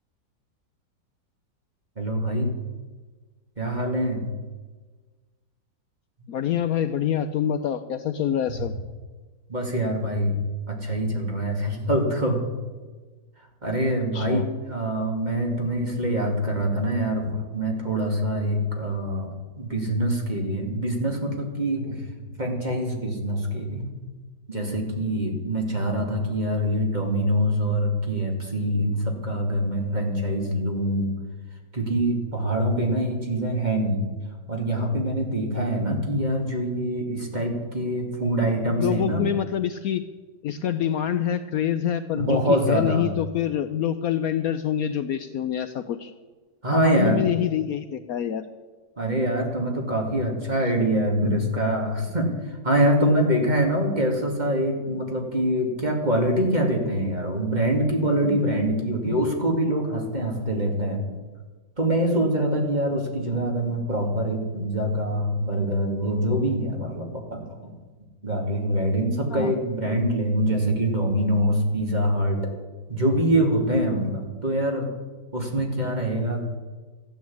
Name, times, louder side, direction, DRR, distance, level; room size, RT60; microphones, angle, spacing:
voice 1, 2.0-2.5 3.6-4.3 9.5-10.4 10.7-12.4 13.6-22.0 22.4-23.8 24.5-31.1 31.7-34.1 34.5-39.2 42.1-43.1 46.6-47.2 49.0-61.1 61.8-67.7 68.2-72.4 72.9-74.9 75.3-76.4, right 1 dB, 25° right, 1 dB, 2.6 m, -24 dB
voice 2, 6.3-8.7 14.1-14.5 38.8-40.0 40.4-46.1 46.7-48.4 69.3-69.5, left 9 dB, 70° left, 10 dB, 1.0 m, -26 dB
14.0 x 9.5 x 8.6 m, 1.3 s
omnidirectional pair, 1.8 m